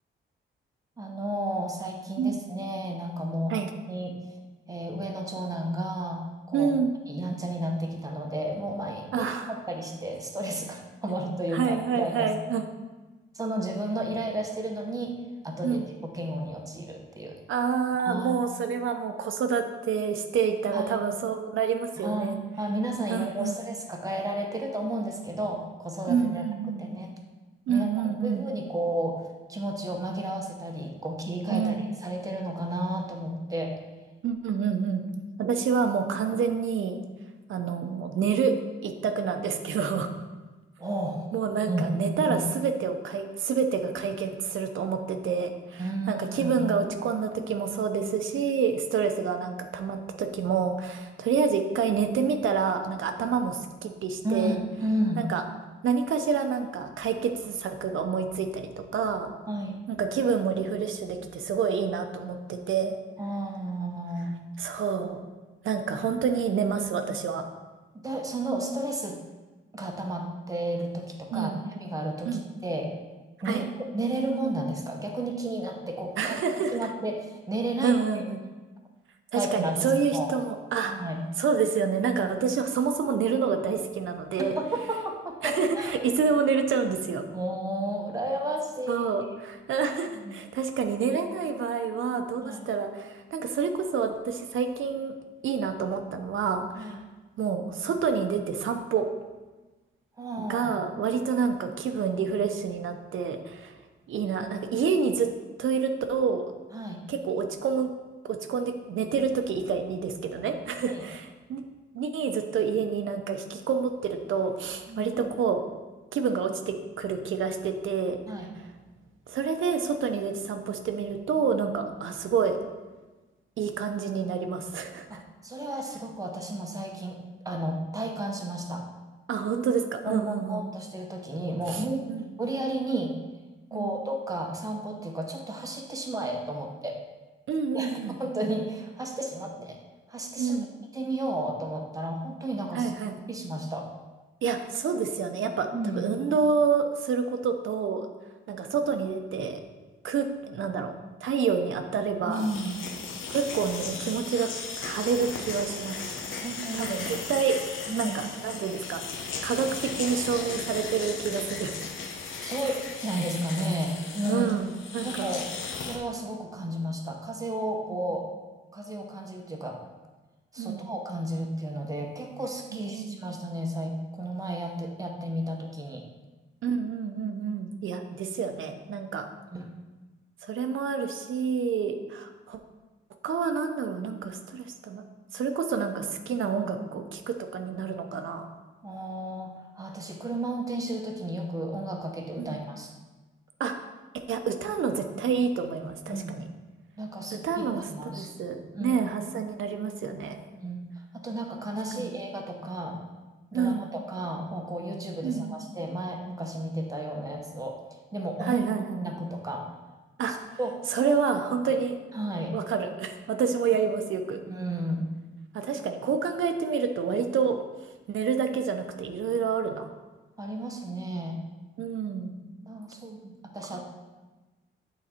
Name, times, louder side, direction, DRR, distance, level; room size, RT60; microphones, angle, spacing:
voice 1, 1.0-4.2 4.7-6.2 6.5-6.7 7.1-12.3 13.3-15.2 15.4-17.4 18.0-18.4 20.7-21.1 22.0-26.4 26.8-27.1 27.7-33.7 40.8-41.3 41.7-42.4 45.8-46.6 54.2-55.3 59.5-59.8 63.2-64.4 67.9-69.2 69.7-72.9 73.4-76.4 76.7-78.0 79.3-80.3 80.8-81.2 84.4-86.0 87.3-89.1 90.1-90.4 92.4-92.7 96.7-97.0 100.2-100.7 106.7-107.0 110.8-111.0 114.9-115.2 118.3-118.6 125.1-127.2 127.4-128.9 130.0-132.1 132.4-133.2 133.7-137.0 137.7-139.8 140.1-140.6 140.9-142.9 143.3-143.9 145.7-146.1 152.2-152.8 156.4-157.0 157.9-158.2 162.4-164.5 165.0-165.5 165.7-168.3 168.7-169.8 170.5-176.0 179.5-179.7 188.8-192.9 196.1-196.5 197.0-198.3 198.7-199.2 200.5-200.8 201.1-203.0 203.5-207.8 208.1-208.7 209.0-209.7 210.3-211.3 211.7-211.8 212.1-212.5 214.5-215.1 220.4-221.4 222.6-223.8, right 1 dB, 15° right, 2 dB, 0.8 m, -32 dB
voice 2, 6.5-6.9 9.1-9.5 11.1-11.2 11.5-12.7 15.6-15.8 17.5-22.4 23.1-23.6 26.1-26.8 27.7-28.4 31.5-31.9 34.2-35.0 35.4-37.0 37.5-38.5 38.8-40.1 41.3-54.6 55.2-55.4 55.8-59.3 59.9-63.0 64.6-65.2 65.6-67.4 71.3-71.6 72.3-72.4 73.4-73.6 76.2-76.8 77.8-78.4 79.3-81.0 81.4-84.6 85.4-87.3 88.9-95.2 95.4-97.0 97.4-99.1 100.5-103.8 104.1-105.3 105.6-106.5 107.1-107.9 108.2-111.6 111.9-115.6 116.1-118.2 118.6-118.7 119.3-122.6 123.6-125.2 129.3-130.6 131.7-131.8 132.1-132.2 133.7-133.9 137.5-138.1 140.4-140.7 142.7-143.1 144.4-148.1 148.5-149.6 150.0-150.9 151.2-152.5 153.3-154.5 154.8-156.0 156.7-157.6 157.9-159.0 159.4-161.9 164.3-165.4 170.6-170.9 172.7-173.2 176.6-179.3 180.4-182.6 183.2-185.0 185.3-188.5 192.4-192.6 193.6-193.8 194.1-196.4 197.4-200.4 201.9-202.1 203.5-203.9 205.2-205.7 208.4-209.0 210.2-210.6 210.9-212.0 212.5-214.4 215.5-217.6 218.1-219.9 221.8-222.3 223.7-223.8, right 6 dB, 80° right, 7 dB, 0.7 m, -28 dB
sound 1, 152.3-166.0, left 5 dB, 90° left, 0.8 m, -36 dB
8.5 x 3.9 x 4.3 m, 1.2 s
wide cardioid pair, 150°, 20 cm